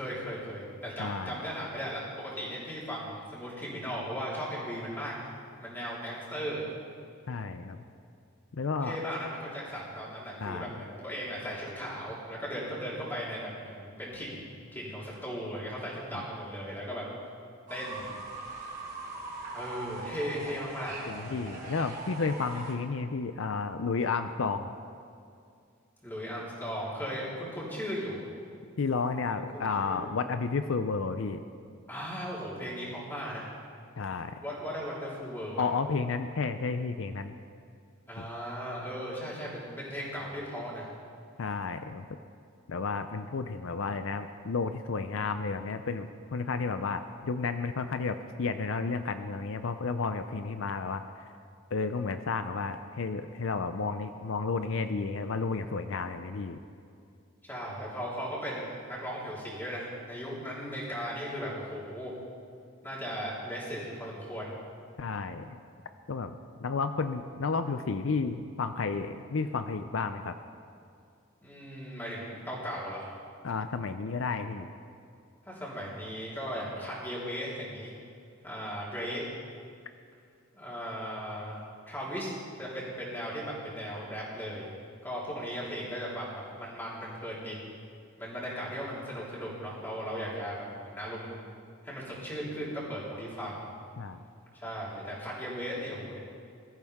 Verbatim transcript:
เคยเคยเคยแต่จำจำเนื้อหาไม่ได้ละปกติเนี่ยพี่ฟังสมูทคริมินอลเพราะว่าชอบเอ็มวีมันมากมันแนวแก๊งสเตอร์ใช่ครับแล้วก็เท่มากนะคนแจ็คสันตอนนั้นคือแบบตัวเองใส่ชุดขาวแล้วก็เดินก็เดินเข้าไปในแบบเป็นถิ่นถิ่นของศัตรูอะไรเงี้ยเขาใส่ชุดดำหมดเลยแล้วก็แบบเต้นเออเท่เท่มากพี่แล้วพี่เคยฟังเพลงนี้พี่อ่าหลุยส์อาร์มสตรองหลุยส์อาร์มสตรองเคยคุ้นชื่ออยู่ที่ร้องเนี่ยอ่า What a Beautiful World พี่อ้าวโหเพลงนี้ของป้านะใช่ What What a Wonderful World อ๋อเพลงนั้นแค่ใช่พี่เพลงนั้นอ่าเออใช่ใช่เป็นเป็นเพลงเก่าที่พอนะใช่แบบว่ามันพูดถึงแบบว่าอะไรนะโลกที่สวยงามเลยแบบนี้เป็นค่อนข้างที่แบบว่ายุคนั้นมันค่อนข้างที่แบบเครียดเลยนะเรื่องการเมืองนี้เพราะแล้วพอแบบเพลงนี้มาแบบว่าเออก็เหมือนสร้างแบบว่าให้ให้เราแบบมองนี่มองโลกในแง่ดีว่าโลกอย่างสวยงามอย่างนี้ดีใช่แล้วเขาเขาก็เป็นนักร้องผิวสีด้วยนะในยุคนั้นอเมริกานี่คือแบบโอ้โหน่าจะเลสเซนพอสมควรใช่ก็แบบนักร้องคนนักร้องผิวสีที่ฟังใครพี่ฟังใครอีกบ้างไหมครับอืมหมายถึงเก่าๆเหรออ่าสมัยนี้ก็ได้พี่ถ้าสมัยนี้ก็อย่างคันเยเวสอย่างนี้อ่าเดรกอ่าทราวิสจะเป็นเป็นแนวที่แบบเป็นแนวแรปเลยก็พวกนี้เพลงก็จะแบบมันมันมันเพลินดีมันบรรยากาศที่มันสนุกสนุกเนาะเราเราอยากจะอารมณ์ให้มันสดชื่นขึ้นก็เปิดพวกนี้ฟังใช่แต่คันเยเวสเนี่ย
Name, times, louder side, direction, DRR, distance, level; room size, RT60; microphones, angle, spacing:
voice 1, 0.0-5.1 5.6-6.6 8.8-14.4 14.7-17.0 17.7-18.1 19.5-21.4 26.0-28.2 29.8-30.1 31.9-33.5 34.4-35.6 38.1-40.8 57.4-62.1 62.8-64.5 71.4-73.1 75.5-77.9 78.4-79.2 80.5-81.6 81.9-84.7 85.0-87.6 88.2-91.4 91.8-93.6 94.5-96.2, equal, 10° left, -7 dB, 4.0 m, -37 dB
voice 2, 1.0-1.3 7.3-7.8 8.5-9.0 10.4-10.8 16.1-16.2 21.1-24.7 28.8-31.4 34.0-34.4 35.6-37.3 38.2-38.3 41.4-42.1 42.7-51.0 51.7-56.6 65.0-65.6 66.1-66.3 66.6-70.3 73.4-74.7 94.0-94.2, left 4 dB, 70° left, 9 dB, 0.5 m, -32 dB
Fowl / Bird, 17.7-22.7, right 3 dB, 40° right, 2.7 m, -41 dB
21.5 x 14.0 x 3.6 m, 2.4 s
head